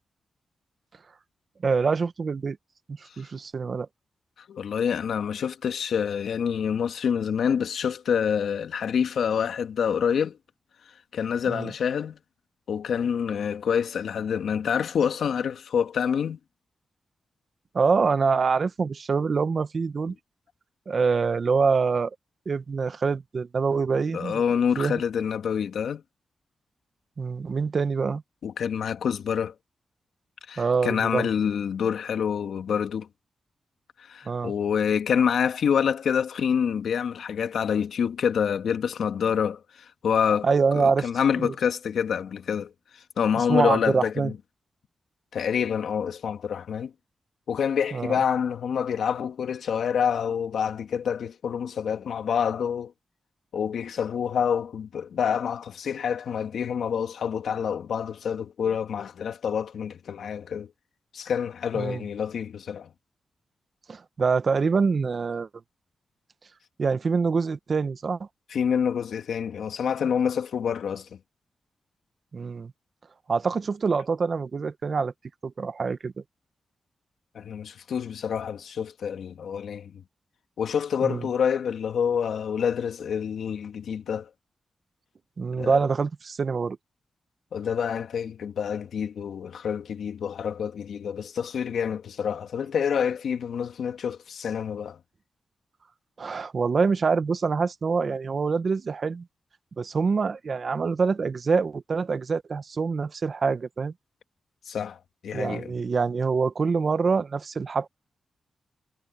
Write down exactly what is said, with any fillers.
آه لا، شفته في البيت، ما شفتوش في السينما لا. والله انا ما شفتش آه، يعني مصري من زمان، بس شفت آه، الحريفة واحد ده قريب، كان نازل على مم. شاهد، وكان آه، كويس لحد ما. انت عارفه اصلا؟ عارف هو بتاع مين؟ اه انا عارفهم الشباب اللي هم فيه دول، آه اللي هو ابن خالد النبوي باين اه، نور فيها. خالد النبوي ده. مم. ومين تاني بقى؟ وكان معاه كزبرة، اه كان عامل المغني. دور حلو برضو. اه. وكان معاه في ولد كده تخين بيعمل حاجات على يوتيوب كده، بيلبس نظارة. هو ايوه ايوه ك- كان عرفت. عامل بودكاست كده قبل كده. هو معاهم اسمه عبد الولد ده الرحمن. كان تقريبا اه اسمه عبد الرحمن. وكان بيحكي اه. بقى عن هما بيلعبوا كرة شوارع، وبعد كده بيدخلوا مسابقات مع بعض و... وبيكسبوها، وبقى مع تفاصيل حياتهم قد ايه هما بقوا صحاب وتعلقوا ببعض بسبب الكورة، مع اختلاف طبقاتهم الاجتماعية وكده. بس كان حلو مم. يعني، لطيف بصراحة. ده تقريبا آه يعني في منه جزء تاني صح؟ في منه جزء تاني، وسمعت ان هم سافروا بره اصلا. مم. اعتقد شفت لقطات انا من الجزء التاني على التيك توك او حاجه كده. انا ما شفتوش بصراحة، بس شفت الاولاني. وشفت برضو مم. قريب اللي هو ولاد رزق الجديد ده. مم. ده انا آه، دخلت في السينما برضه. وده بقى انتاج بقى جديد واخراج جديد وحركات جديدة، بس تصوير جامد بصراحة. طب انت ايه رأيك فيه بمناسبة ان انت شفته في السينما بقى؟ والله مش عارف، بص انا حاسس ان هو يعني هو ولاد رزق حلو، بس هم يعني عملوا ثلاث اجزاء والثلاث اجزاء تحسهم نفس الحاجه فاهم. صح، دي حقيقة. يعني يعني هو كل مره نفس الحبكه،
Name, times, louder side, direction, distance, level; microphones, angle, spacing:
voice 1, 1.6-2.6 3.2-3.9 11.5-11.7 17.7-20.1 20.9-22.1 22.5-24.4 24.8-25.0 27.2-28.2 30.6-31.3 34.2-34.5 40.4-41.1 41.4-41.5 43.4-44.3 47.9-48.2 61.7-62.0 63.9-65.5 66.8-68.2 72.3-72.7 73.3-75.1 75.4-76.2 81.0-81.3 85.4-86.8 96.2-99.2 99.8-103.9 105.3-107.9, right 5 dB, 55° right, 1.3 m, -25 dB
voice 2, 4.5-10.4 11.1-12.2 12.7-16.4 24.1-26.0 28.4-29.5 30.5-33.1 34.0-40.5 40.7-42.7 43.2-44.3 45.3-46.9 47.5-52.9 53.5-60.7 61.1-62.9 68.5-71.1 77.3-79.9 80.6-84.3 85.6-85.8 87.5-95.0 104.7-105.7, left 7 dB, 85° left, 1.9 m, -27 dB
cardioid pair, 65°, 0 cm